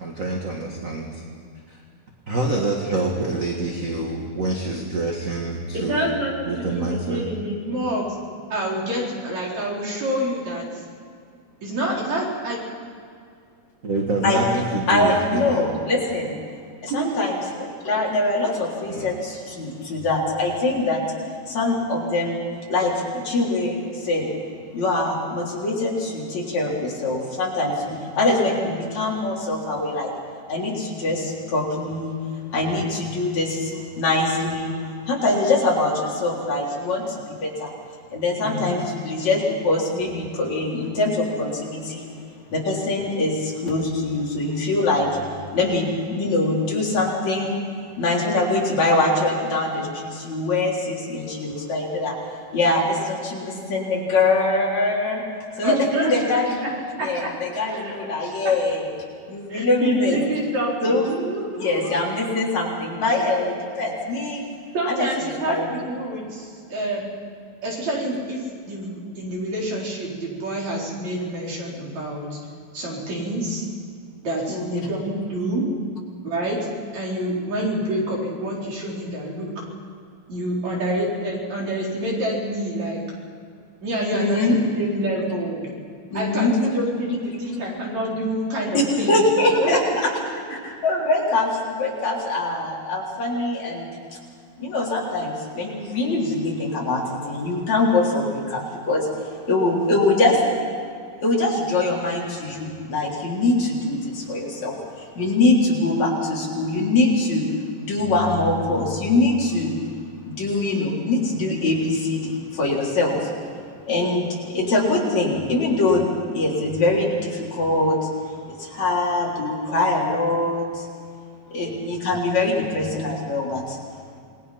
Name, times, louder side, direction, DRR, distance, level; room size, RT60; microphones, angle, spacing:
voice 1, 0.0-1.2 1.7-1.8 2.3-7.3 13.8-15.7 18.9-19.2, right 2 dB, 30° right, 0 dB, 1.7 m, -26 dB
voice 2, 5.7-8.2 8.5-10.8 11.6-12.6 16.9-17.2 27.9-28.0 38.4-38.7 55.6-56.7 57.0-57.3 57.7-58.0 59.5-61.9 64.7-67.1 67.6-72.4 72.7-73.7 74.2-75.7 76.2-76.6 76.9-79.6 80.3-83.0 83.8-85.7 86.1-89.2 89.6-89.9, right 1 dB, 55° right, -3 dB, 5.5 m, -27 dB
voice 3, 14.9-16.4 16.9-21.0 21.5-22.4 22.7-24.3 24.7-27.8 28.1-30.1 30.5-32.1 32.5-37.7 38.1-42.1 42.5-45.1 45.5-47.6 48.0-52.1 52.5-55.2 55.6-55.8 56.0-56.6 57.0-58.9 59.3-60.2 60.8-61.0 61.6-64.4 64.9-65.7 74.5-74.8 84.1-84.6 86.1-86.5 87.5-87.6 88.7-89.8 90.5-93.9 94.6-99.1 99.5-100.4 101.2-107.5 107.8-109.8 110.2-113.3 113.9-114.3 114.5-118.0 118.6-120.8 121.5-123.8, left 2 dB, 55° left, -3 dB, 5.0 m, -23 dB
28.0 x 21.0 x 5.8 m, 2.3 s
omnidirectional pair, 3.9 m